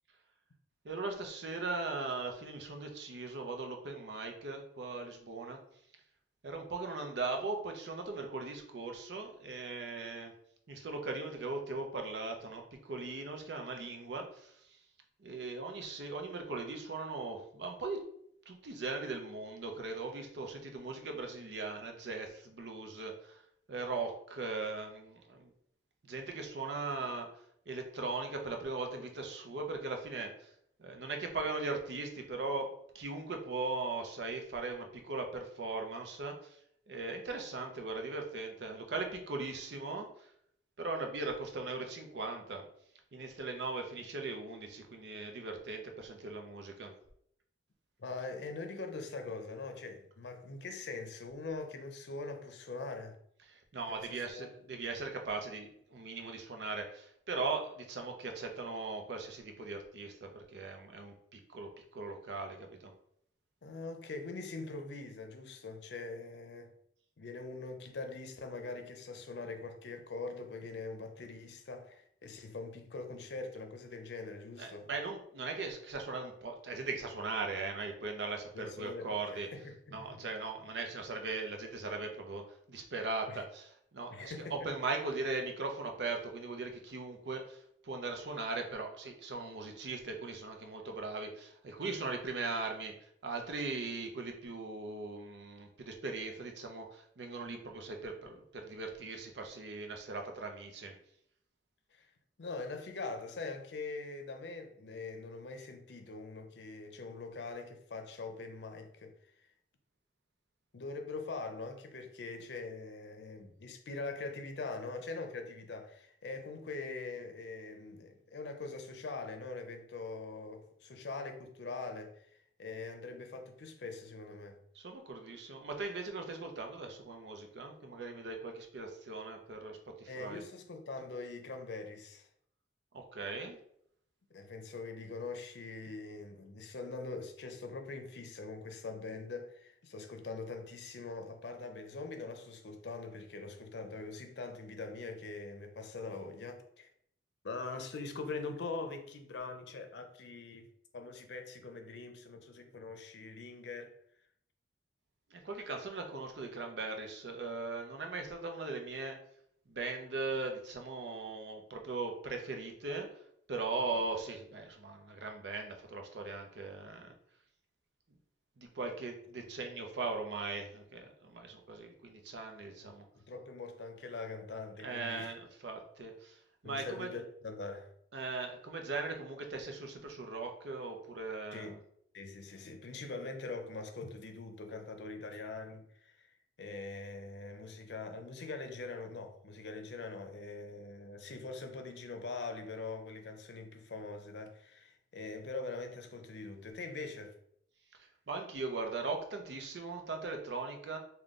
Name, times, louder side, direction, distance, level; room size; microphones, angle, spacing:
voice 1, 0.8-5.6 6.4-10.3 10.7-14.7 15.2-18.0 18.5-23.4 23.7-25.5 26.0-27.3 27.7-30.5 30.8-36.6 36.9-40.3 40.8-42.7 43.1-46.9 53.5-62.9 74.6-79.5 79.9-92.9 93.2-100.9 124.7-130.4 132.9-133.6 155.3-159.2 159.7-163.1 163.5-167.1 168.6-173.0 174.8-177.1 178.1-181.8 198.3-201.0, right 3 dB, 80° right, 0.6 m, -39 dB
voice 2, 48.0-53.2 53.9-54.5 63.6-66.7 67.2-74.9 78.5-80.3 83.3-83.4 84.1-84.5 84.8-84.9 101.9-102.1 102.4-109.1 110.7-124.6 130.1-132.3 134.3-146.9 147.4-150.7 150.9-153.9 172.8-175.3 176.6-177.9 181.5-181.7 182.1-186.3 186.6-197.3, left 3 dB, 80° left, 0.5 m, -43 dB
3.7 x 2.2 x 3.6 m
head